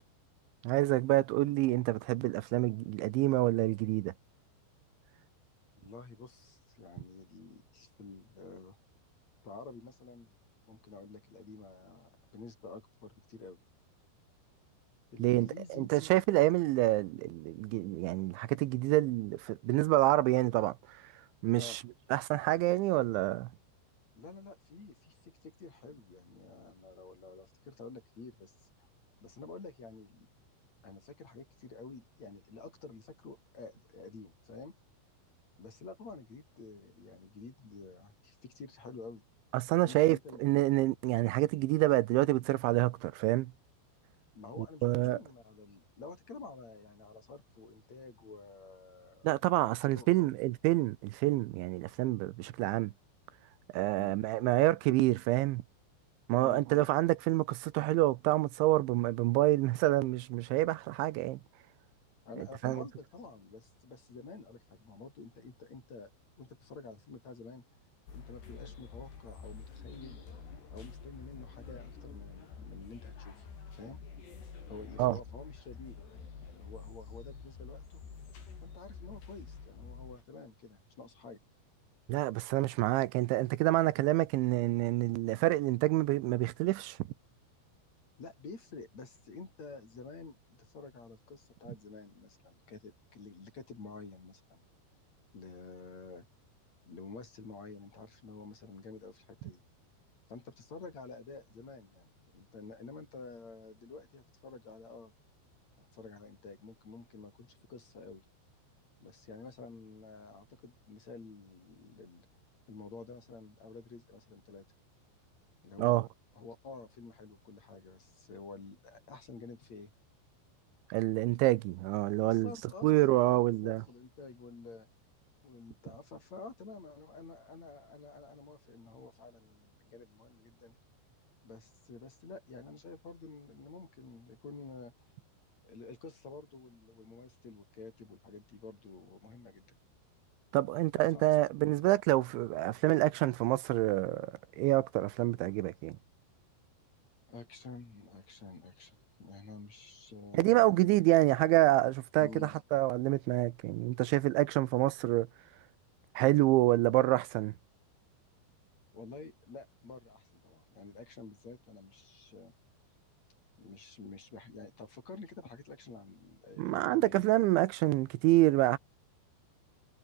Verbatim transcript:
عايزك بقى تقول لي انت بتحب الافلام الج- القديمة ولا الجديدة؟ والله بص يعني ال- في ال- في العربي مثلا ممكن اقول لك القديمه بنسبه اكبر بكتير قوي. ليه انت الانجليزي انت شايف الايام ال... ال... الج- يعني الحاجات الجديدة اللي في... بالنسبة للعربي يعني طبعا اه مش احسن حاجة يعني ولا؟ لا لا لا في في في في كتير حلو يعني. انا لو لو, لو افتكرت اقول لك كتير، بس بس انا بقول لك يعني ال- انا فاكر حاجات كتير قوي، يعني اللي اكتر اللي فاكره آه، قديم، فاهم؟ بس لا طبعا الجديد، آه، يعني الجديد آه، في كتير حلو قوي. اصل انا انت شايف انت ان ان يعني الحاجات الجديدة بقت دلوقتي بتصرف عليها اكتر، فاهم؟ ما هو انا مش و... بتكلم على ال... لو هتتكلم على يعني على صرف وانتاج و... لا طبعا اصلا وفكره الفيلم وقصه. الفيلم الفيلم يعني الافلام ب- بشكل عام آه، امم مع- معيار كبير، فاهم؟ ما هو انت لو امم في عندك فيلم قصته حلوه وبتاع متصور بم- بموبايل مثلا مش مش هيبقى احلى حاجه يعني. انا انت انا فاهم فاهم قصدك الفكره؟ طبعا، بس بس زمان اقول لك حاجه، ما هو برضه انت انت انت وانت بتتفرج على الفيلم بتاع زمان، انت ما بتبقاش متوقع او متخيل او مستني منه حاجه اكتر من من اللي انت هتشوفه، فاهم؟ هو اه، فهو فهو مش شبيه. هو هو هو ده بالنسبه لوقته، فانت عارف ان هو كويس، يعني هو هو تمام كده، مش ناقص حاجه. لا بس انا مش معاك. انت انت كده معنى كلامك ان ان ان فرق الانتاج ما بي- ما بيختلفش. لا بيفرق، بس انت زمان بتتفرج على القصه بتاعت زمان، مثلا كاتب لكاتب معين، مثلا ل... لممثل معين، انت عارف ان هو مثلا جامد قوي في الحته دي، فانت بتتفرج على اداء زمان يعني. انت انما انت دلوقتي هتتفرج على اه هتتفرج على انتاج ممكن ممكن ما يكونش في قصه قوي. بس يعني مثلا اعتقد مثال لل- الموضوع ده مثلا اولاد رزق مثلا ثلاثة، اللي هو اه، هو هو اه فيلم حلو وكل حاجه، بس هو ال- احسن جانب في ايه؟ الانتاجي، اه اللي هو الصرف، اه التصوير اه اه وال الصرف والانتاج وال والبتاع. ف- فاه تمام، انا انا انا انا انا انا موافق ان هو فعلا جانب مهم جدا. بس بس لا يعني انا شايف برضو ان إن ممكن يكون ال- القصه برضو وال- والممثل والكاتب والحاجات دي برضو مهمه جدا. طب انت صح انت صح. بالنسبه لك لو في افلام الاكشن في مصر آه، ايه اكتر افلام بتعجبك يعني؟ اكشن اكشن اكشن، انا مش قديم او جديد يعني، حاجه شفتها كده مم. حتى وعلمت معاك. يعني انت شايف الاكشن في مصر حلو ولا بره احسن؟ والله لا، بره احسن طبعا، يعني الاكشن بالذات انا مش مش مش بح... يعني طب فكرني كده بحاجات الاكشن عن ما عندك الاجنبيه. افلام اكشن كتير بقى.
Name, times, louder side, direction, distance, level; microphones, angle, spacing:
voice 1, 0.6-4.1 15.2-20.7 21.4-21.8 22.1-23.5 39.5-43.5 44.8-45.2 49.2-52.9 53.7-55.6 56.3-61.4 62.6-62.8 75.0-75.2 82.1-87.0 115.8-116.0 120.9-122.5 122.8-123.8 140.5-146.0 150.3-155.3 156.2-157.5 166.6-168.8, right 18 dB, 85° right, 3.1 m, -27 dB
voice 2, 5.8-8.8 9.4-10.3 10.7-13.6 15.1-15.9 21.6-21.8 24.2-28.5 29.2-30.3 30.8-34.7 35.6-39.2 39.8-40.5 44.3-50.1 54.0-54.2 56.4-56.6 62.3-66.1 66.4-67.6 68.1-70.2 70.7-74.0 74.7-76.0 76.4-78.0 78.6-81.4 88.2-94.6 95.3-96.3 96.9-99.6 100.3-105.1 105.8-108.2 109.0-112.3 112.7-114.6 115.6-116.0 116.4-119.9 122.3-124.9 125.4-130.7 131.4-134.9 135.6-139.7 141.1-141.2 147.3-150.8 152.2-152.6 158.9-162.5 163.6-167.2, left 4 dB, 35° left, 5.7 m, -50 dB
sound 1, 68.1-80.2, left 6 dB, 60° left, 7.4 m, -48 dB
omnidirectional pair, 5.5 m